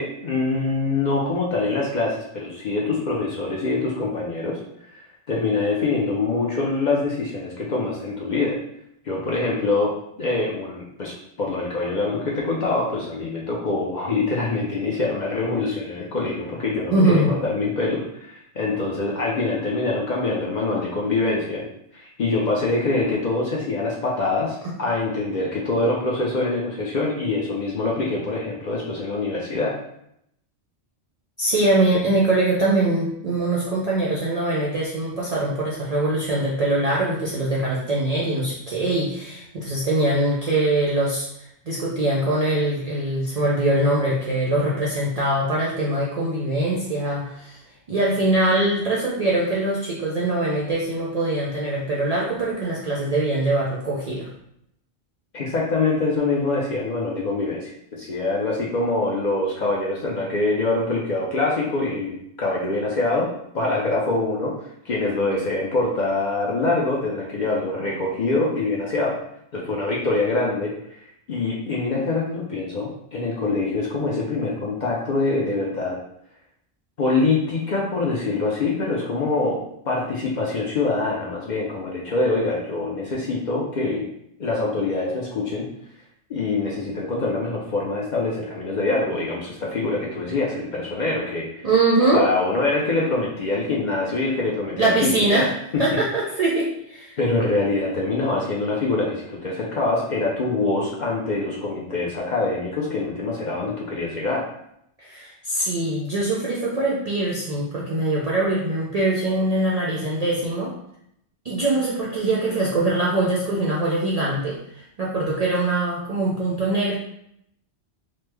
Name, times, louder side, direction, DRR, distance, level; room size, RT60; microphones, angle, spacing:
voice 1, 0.0-4.6 4.9-8.6 9.0-21.6 21.9-29.8 55.3-63.3 63.5-64.5 64.8-69.2 69.5-76.0 77.0-84.1 84.4-85.7 86.3-91.7 92.1-95.5 95.7-96.0 97.2-104.5, left 3 dB, 55° left, -3 dB, 0.5 m, -24 dB
voice 2, 16.9-17.3 24.6-24.7 31.4-41.3 41.7-47.6 47.9-54.3 91.6-92.3 94.8-95.5 95.8-97.2 105.0-110.7 111.4-116.9, right 2 dB, 60° right, -4 dB, 0.4 m, -22 dB
3.1 x 2.0 x 3.3 m, 0.75 s
omnidirectional pair, 1.2 m